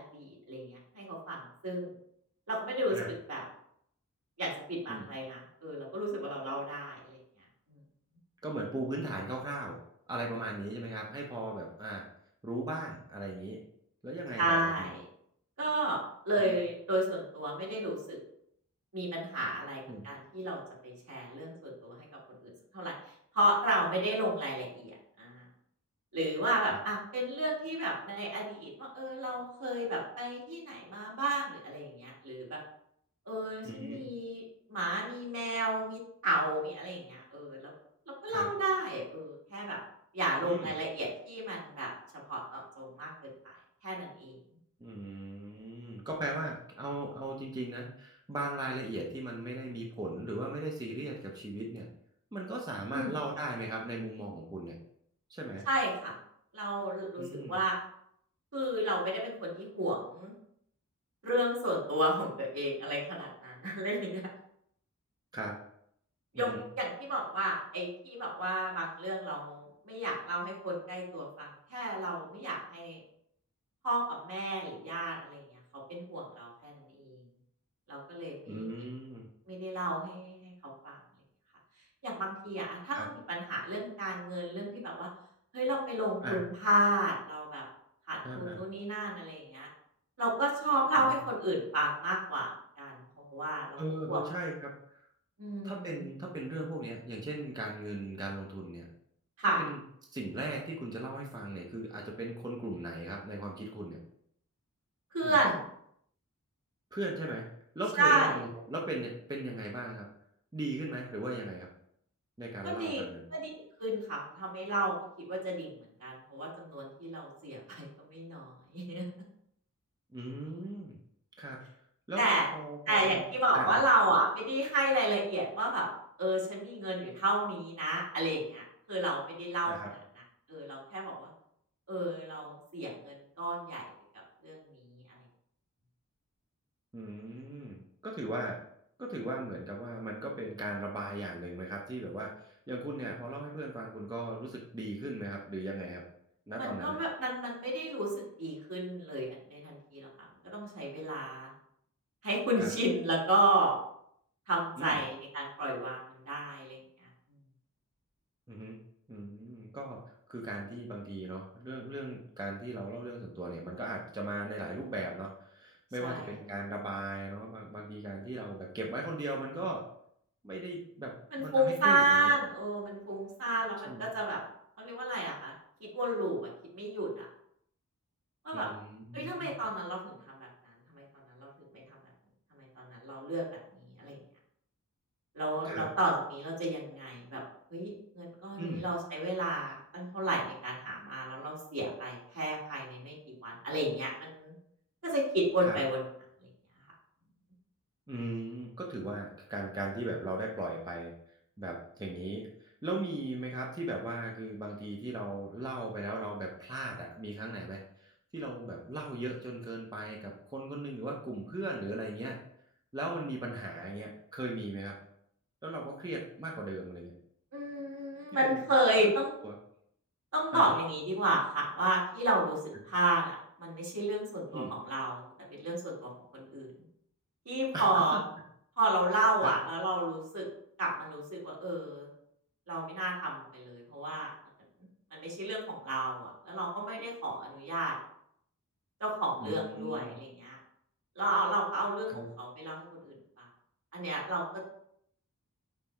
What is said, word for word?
อดีต อะไรเงี้ย ให้เขาฟัง ซึ่งเราก็ไม่ได้รู้สึกแบบ อยากจะปิดบังอะไรนะ เออ เราก็รู้สึกว่าเราเล่าได้ อะไรอย่างเงี้ย อืม ก็เหมือนปูพื้นฐานคร่าว ๆ อะไรประมาณนี้ใช่ไหมครับ? ให้พอแบบ อ่า รู้บ้าง อะไรอย่างงี้ แล้วยังไงใชต่อ่ ทีนี้? ก็เลอืย ม โดยส่วนตัวไม่ได้รู้สึกมีปัญหาอะไรกอับกาืม รที่เราจะไปแชร์เรื่องส่วนตัวให้กับคนอื่นสักเท่าไร เพราะเราไม่ได้ลงรายละเอียด อา หรือว่าแบบ ครับ อะ เป็นเรื่องที่แบบในอดีตว่า เออ เราเคยแบบไปที่ไหนมาบ้าง หรืออะไรอย่างเงี้ย หรือแบบ เออ ฉอือันมีฮึ หมา มีแมว มีเต่า มีอะไรอย่างเงี้ย เออ เรา เราก็เล่คราับ ได้ เออ แค่แบบอย่าลงรายอืม ละเอียดที่มันแบบเฉพาะเจาะจงมากเกินไป แค่นั้นเอง อืม ก็แปลว่า เอา เอาจริง ๆ นะ บางรายละเอียดที่มันไม่ได้มีผล หรือว่าไม่ได้ซีเรียสกับชีวิตเนี่ย มันก็สามอืารถเล่าม ได้ไหมครับ? ในมุมมองของคุณเนี่ย ใช่ไหม? ใช่ค่ะ เรา ร อรู้สึกว่า ืม คือเราไม่ได้เป็นคนที่หวงเรื่องส่วนตัวของตัวเองอะไรขนาดนั้น อะไรอย่างเงี้ย ครับ อือยก ฮึ อย่างที่บอกว่า ไอ้ที่บอกว่าบางเรื่องเราไม่อยากเล่าให้คนใกล้ตัวฟัง แค่เราไม่อยากให้พ่อกับแม่ หรือญาติ อะไรอย่างเงี้ย เขาเป็นห่วงเราแค่นั้นเอง เราก็เลยไมอ่ ไม่ ืม ไม่ได้เล่าให้ ให้เขาฟัง อะไรอย่างเงี้ยค่ะ อย่างบางทีอะ อะ ถ้าคเรราับ มีปัญหาเรื่องการเงิน เรื่องที่แบบว่า เฮ้ย เราไปลงอทุนา พลาด เราแบบขาดอทุนนูา ่ๆ นนี่นั่น อะไรอย่างเงี้ย เราก็ชอบเล่าให้คนอื่นฟังมากกว่าเหมือนกัน เพราะว่าเราเออ ๆ ใชกลัวแบบ ่ครับ อืถ้าเป็น ม ถ้าเป็นเรื่องพวกเนี้ย อย่างเช่น การเงิน การลงทุนเนี่ย คถ้า่เป็นะ สิ่งแรกที่คุณจะเล่าให้ฟังเนี่ย คืออาจจะเป็นคนกลุ่มไหนครับ ในความคิดคุณเนี่ย? เพอืื่อม น เพื่อนใช่ไหม? แล้วใชเคยเล่าไหม่ ครับ? แล้วเป็น ย เป็นยังไงบ้างครับ? ดีขึ้นไหม หรือว่ายังไงครับ ในการเล่ก็ดาี การเงิน? ก็ดีขึ้นค่ะ เพราะถ้าไม่เล่าก็คิดว่าจะดิ่งเหมือนกัน เพราะว่าจำนวนที่เราเสีย ไป ก็ไม่น้อย อืม ครับ แลแ้วต่ พอ พแต่อ อย่างที่บออกว่า อา เราอะไม่ได้ให้รายละเอียดว่าแบบ เออ ฉันมีเงินอยู่เท่านี้นะ อะไรอย่างเงี้ย คือเราไม่ได้เล่าอา ครขับ นาดนั้น เออ เราแค่บอกว่า เออ เราเสียเงินก้อนใหญ่ไปกับเรื่องนี้ อะไร อืม ก็ถือว่า ก็ถือว่าเหมือนกับว่า มันก็เป็นการระบายอย่างหนึ่งไหมครับ? ที่แบบว่า อย่างคุณเนี่ย พอเล่าให้เพื่อนฟัง คุณก็รู้สึกดีขึ้นไหมครับ หรือยังไงครับ? ณ มันกตอนน็ั้นนแ่บะ บ มัน มันไม่ได้รู้สึกดีขึ้นเลยทัน ในทันทีหรอกค่ะ มันก็ต้องใช้เวลา ให้คุ้น ครับ ชิน แล้วก็ทำใจอืม ในการปล่อยวางมันได้ อะไรอย่างเงี้ย อืม อือฮึ อืม ก็คือการที่บางทีเนาะ เรื่อง เรื่องการที่เราเล่าเรื่องส่วนตัวเนี่ย มันก็อาจจะมาในหลายรูปแบบเนาะ ไม่ใชว่าจะเป็น่ การระบายเนาะ บาง บางทีการที่เราแบบเก็บไว้คนเดียว มันก็ไม่ได้แบบ มันทมันฟุ้งำให้ซเค่รียด อย่างเงี้ย น เออ มันฟุ้งซ่าน แล้วใชมั่นกไหม? ็จะแบบ เขาเรียกว่าอะไรอะคะ คิดวน loop อะ คิดไม่หยุดอะ ว่าอืแบบ เฮ้ย ทำไมตอนม นั้นเราถึงทำแบบนั้น ทำไมตอนนั้นเราถึงไม่ทำแบบนี้ ทำไมตอนนั้นเราเลือกแบบนี้ อะไรอย่างเงี้ย แล้ว ครแลั้วบ ต่อจากนี้เราจะยังไง แบบ เฮ้ย เงินก้อนนี้เรอืม าใช้เวลาตั้งเท่าไรในการหามา แล้วเราเสียไปแค่ภายในไม่กี่วัน อะไรอย่างเงี้ย มันก็จะคิดวนครับ ไปวนมา อะไรอย่างเงี้ยค่ะ อืม อืม ก็ถือว่า ก การ การที่แบบเราได้ปล่อยไปแบบอย่างงี้ แล้วมีไหมครับที่แบบว่า คือบางทีที่เราเล่าไปแล้วเราแบบพลาดอะ มีครั้งไหนไหม? ที่เราแบบเล่าเยอะจนเกินไปกับคนคนหนึ่ง หรือว่ากลุ่มเพื่อน หรืออะไรอย่างเงี้ย แล้วมันมีปัญหา อย่างเงี้ย เคยมีไหมครับ? แล้วเราก็เครียดมากกว่าเดิม อะไรอย่างเงี้ย อืม ที่เป็นมันเคย ต้อง เรื่องส่วนตัว ต้องอบอกา อย่างงี้ดีกว่าค่ะว่า ที่เรารู้สึกครับ พลาดอะ มันไม่ใช่เรื่องส่วนตัวขอืม องเรา แต่เป็นเรื่องส่วนตัวของคนอื่น ที่พอ พอเราเล่าครอับ ะ แล้วเรารู้สึก กลับมารู้สึกว่า เออ เราไม่น่าทำไปเลย เพราะว่าเหมือนมันไม่ใช่เรื่องของเราอะ แล้วเราก็ไม่ได้ขออนุญาต เจ้าของอืเรื่องด้วย อะม ไรอย่างเงี้ย แล้วเอา เราก็เอาเรื่องครขัองบ เขาไปเล่าให้คนอื่นฟัง อันเนี้ยเราก็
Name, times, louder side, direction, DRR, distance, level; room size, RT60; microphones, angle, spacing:
voice 1, 0.0-1.9 2.5-3.0 3.3-3.4 4.4-7.2 14.4-15.0 15.6-18.2 18.9-22.1 22.4-22.9 23.3-25.4 26.1-32.6 33.3-34.4 34.7-37.7 38.1-39.8 40.1-41.9 42.3-43.3 43.8-44.3 52.9-53.1 55.7-56.1 56.5-57.8 58.5-60.3 61.2-64.2 66.3-73.0 73.8-75.4 75.9-77.2 77.9-78.8 79.5-81.0 82.0-85.1 85.5-87.6 88.1-89.7 90.2-92.5 92.8-93.8 94.1-94.2 95.4-96.0 99.4-99.6 105.1-105.7 108.0-108.4 112.6-113.0 113.3-113.5 113.8-115.0 115.3-115.7 116.0-119.0 122.2-122.5 122.9-125.9 126.2-129.7 130.5-131.3 131.9-133.8 134.4-134.6 134.9-135.0 146.6-151.5 152.2-153.8 154.5-156.8 166.0-166.3 171.3-174.4 174.8-175.5 175.8-177.3 178.4-178.7 179.1-180.5 180.9-181.0 181.3-181.8 182.5-183.4 183.7-184.2 185.3-187.4 187.7-193.1 193.4-194.5 195.0-196.0 217.5-219.3 220.3-222.6 222.9-225.2 225.5-226.7 227.4-228.2 228.8-230.5 230.8-232.1 232.7-234.3 235.1-237.9 239.0-240.6 241.1-243.5 243.9-244.6, right 1 dB, 85° right, -4 dB, 1.5 m, -32 dB
voice 2, 2.9-3.5 4.9-5.1 8.4-9.8 10.1-12.1 12.4-13.6 14.0-14.9 16.4-16.6 19.9-20.1 26.6-26.8 33.6-34.0 38.3-38.5 40.4-40.7 44.8-51.9 52.3-54.8 55.3-55.6 57.2-57.6 65.3-65.6 66.3-66.6 78.5-79.3 82.9-83.1 86.2-86.4 88.2-88.6 91.0-91.2 93.8-95.1 95.6-98.9 99.6-99.8 100.1-104.0 105.2-105.4 106.9-107.5 107.7-110.1 110.5-111.7 112.4-113.2 120.1-121.0 121.4-121.6 122.1-122.3 122.5-123.2 123.5-123.8 129.6-129.9 136.9-138.6 139.0-146.0 146.5-147.0 152.6-152.7 154.8-155.0 158.5-158.8 159.1-160.0 160.3-169.9 170.4-172.4 173.8-174.1 178.5-179.5 185.6-185.9 188.6-188.8 195.6-195.8 198.1-201.1 201.6-212.4 212.9-215.0 215.6-217.1 218.4-218.6 219.0-219.1 219.4-219.5 220.5-220.7 224.5-224.7 227.7-228.2 229.4-229.5 239.4-240.2 242.1-242.3, right 1 dB, 20° right, -1 dB, 0.5 m, -38 dB
5.4 x 2.0 x 4.3 m, 0.69 s
head